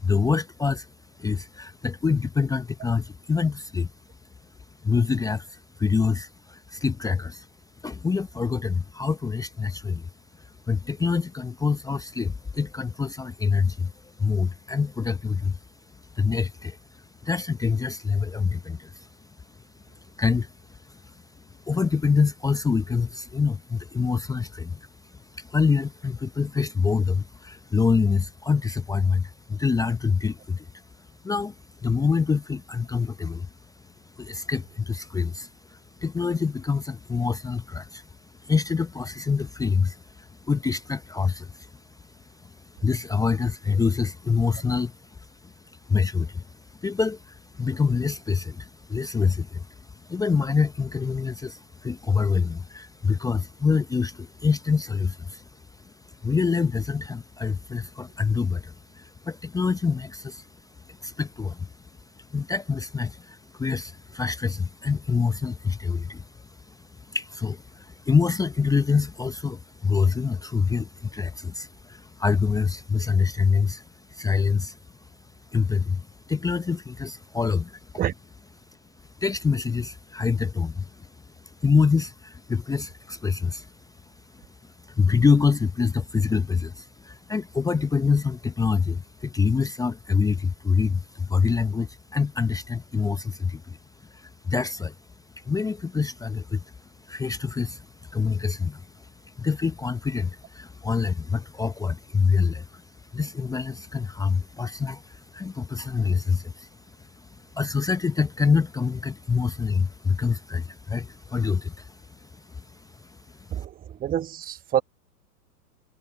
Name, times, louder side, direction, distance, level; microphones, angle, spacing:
voice 1, 0.0-0.9 1.2-3.9 4.8-7.5 7.8-10.1 10.7-15.6 16.1-19.1 20.2-20.8 21.7-24.9 25.1-30.7 31.2-31.6 31.8-33.5 34.2-38.1 38.4-41.8 42.4-42.5 42.8-45.1 45.4-45.5 45.8-46.5 46.8-55.5 55.8-55.9 56.2-60.5 60.9-61.7 62.2-74.8 75.5-77.8 79.2-81.1 81.6-83.7 84.3-93.8 94.1-94.9 95.4-96.7 97.1-102.8 103.1-106.7 107.0-107.1 107.5-113.6, left 5 dB, 10° left, 0.7 m, -26 dB
voice 2, 113.5-114.8, right 10 dB, 20° right, 1.1 m, -27 dB
hypercardioid pair, 110°, 48 cm